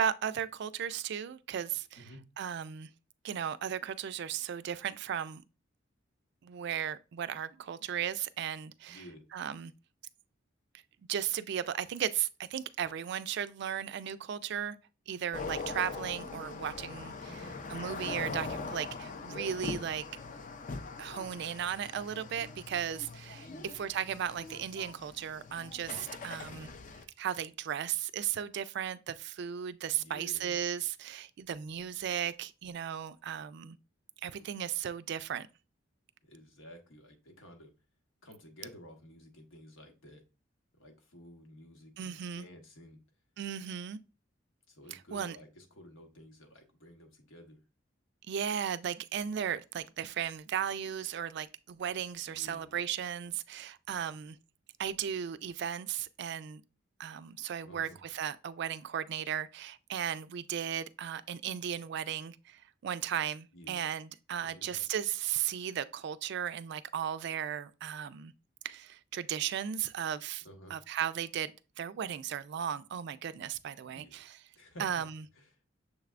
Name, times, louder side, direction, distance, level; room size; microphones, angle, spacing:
voice 1, 0.0-2.0 2.4-2.9 3.2-5.4 6.4-9.0 9.3-9.7 11.1-14.8 15.1-17.1 17.7-20.0 21.0-23.5 23.7-26.7 27.2-33.8 34.2-35.5 42.0-42.5 43.4-44.0 44.9-45.4 48.3-54.4 54.8-56.6 57.0-68.3 68.6-70.5 70.7-71.5 71.8-74.4 74.8-75.2, right 9 dB, 60° right, 0.3 m, -36 dB
voice 2, 8.9-9.2 17.2-17.6 23.5-23.7 26.4-26.6 29.9-30.6 36.2-37.7 38.2-40.2 40.8-43.0 44.7-47.6 52.2-52.8 57.6-58.0 63.5-63.8 64.4-64.9 70.4-70.7 73.8-74.2 74.5-75.0 75.3-75.6, equal, 90° left, 1.1 m, -52 dB
sound 1, 15.3-27.0, left 3 dB, 40° left, 0.5 m, -42 dB
6.7 x 3.3 x 2.4 m
head